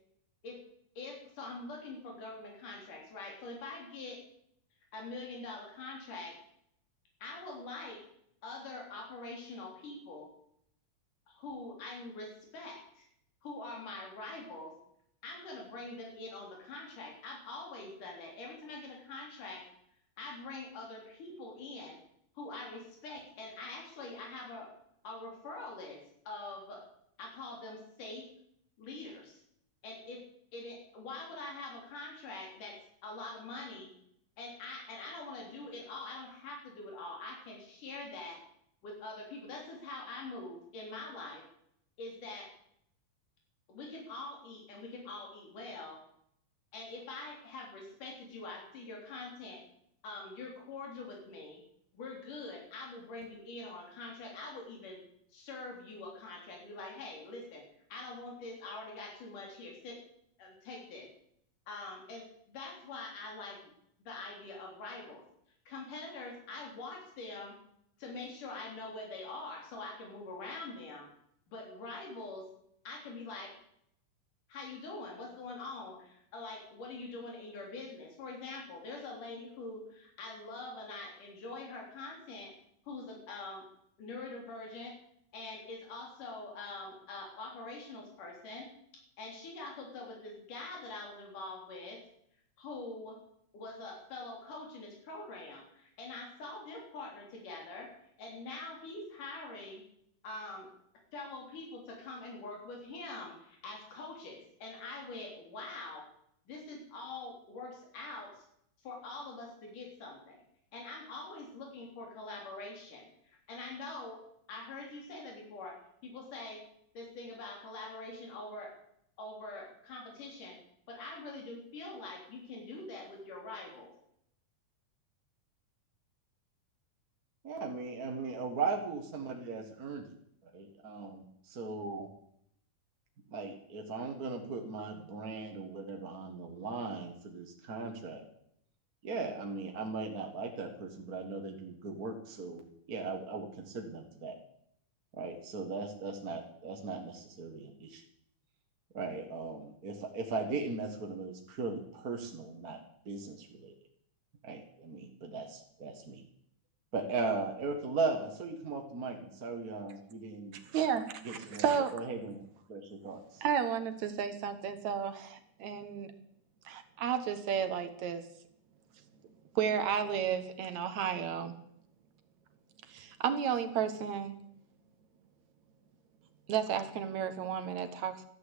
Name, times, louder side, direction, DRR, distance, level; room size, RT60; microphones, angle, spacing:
voice 1, 1.0-4.2 4.9-6.4 7.2-8.0 8.4-10.3 11.3-13.1 13.4-14.7 15.2-19.7 20.2-22.0 22.3-24.7 25.0-26.8 27.2-28.3 28.8-29.4 29.8-30.2 30.5-33.9 34.4-38.4 38.8-41.4 42.0-42.5 43.7-46.0 46.7-49.6 50.0-51.6 51.9-55.0 55.3-57.6 57.9-60.0 60.4-61.1 61.7-63.6 64.1-65.2 65.7-67.5 68.0-71.1 71.5-72.4 72.8-73.5 74.5-82.5 82.8-83.6 84.0-85.0 85.3-88.7 89.2-92.0 92.6-93.2 93.5-97.9 98.2-99.8 100.2-100.7 101.1-106.0 106.5-108.4 108.8-110.4 110.7-113.1 113.5-114.2 114.5-116.6 116.9-118.7 119.2-120.6 120.9-123.9, left 2 dB, 80° left, 0 dB, 5.0 m, -44 dB
voice 2, 127.4-130.1 130.4-132.1 133.3-138.2 139.0-144.4 145.1-148.0 148.9-152.8 153.0-153.7 154.4-156.2 156.9-160.6 161.2-161.7 161.9-163.4, right 4 dB, 40° right, 3 dB, 1.4 m, -38 dB
voice 3, 160.5-161.9 163.4-166.1 166.7-168.2 169.6-171.6 172.9-174.3 176.5-178.3, right 8 dB, 65° right, 10 dB, 2.4 m, -32 dB
14.0 x 11.5 x 8.2 m, 0.71 s
omnidirectional pair, 3.6 m